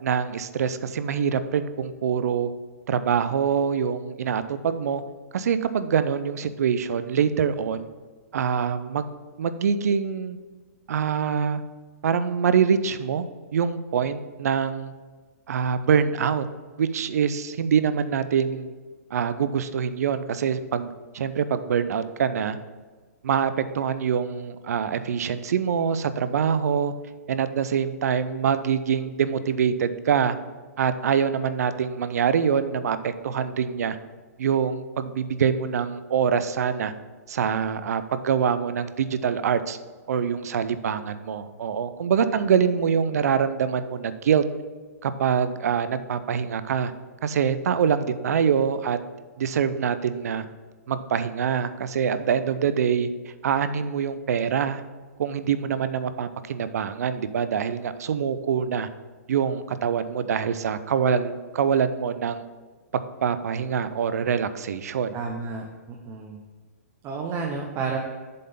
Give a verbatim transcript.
ng stress kasi mahirap rin kung puro trabaho yung inaatupag mo. Kasi kapag gano'n yung situation later on, ah, mag magiging, ah, parang mare-reach mo yung point ng, ah, burnout, which is hindi naman natin, ah, gugustuhin yon kasi 'pag siyempre 'pag burnout ka na, maapektuhan yung, ah, efficiency mo sa trabaho and at the same time magiging demotivated ka at ayaw naman nating mangyari yon na maapektuhan rin niya yung pagbibigay mo ng oras sana sa, ah, paggawa mo ng digital arts or yung sa libangan mo, oo. Kumbaga tanggalin mo yung nararamdaman mo na guilt kapag, ah, nagpapahinga ka. Kasi tao lang din tayo at deserve natin na magpahinga kasi at the end of the day, aanhin mo yung pera kung hindi mo naman na mapapakinabangan, 'di ba? Dahil nga sumuko na yung katawan mo dahil sa kawalan kawalan mo ng pagpapahinga or relaxation. Tama, mm. Oo nga 'no, parang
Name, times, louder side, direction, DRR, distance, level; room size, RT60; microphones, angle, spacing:
voice 1, 0.0-2.5 2.9-5.0 5.3-7.9 8.3-9.1 9.4-10.4 10.9-11.6 12.0-13.2 13.5-14.9 15.5-16.4 16.8-18.7 19.1-20.9 21.1-22.6 23.2-26.9 27.3-30.4 30.8-34.0 34.4-36.9 37.3-39.8 40.1-44.4 45.0-46.9 47.2-49.0 49.4-50.5 50.9-53.1 53.4-54.8 55.2-58.9 59.3-62.4 63.2-65.2, right 7 dB, 70° right, 12 dB, 0.5 m, -24 dB
voice 2, 65.1-66.4 67.0-68.0, right 5 dB, 25° right, 1 dB, 0.6 m, -31 dB
7.7 x 3.6 x 5.5 m, 1.4 s
hypercardioid pair, 140°, 9 cm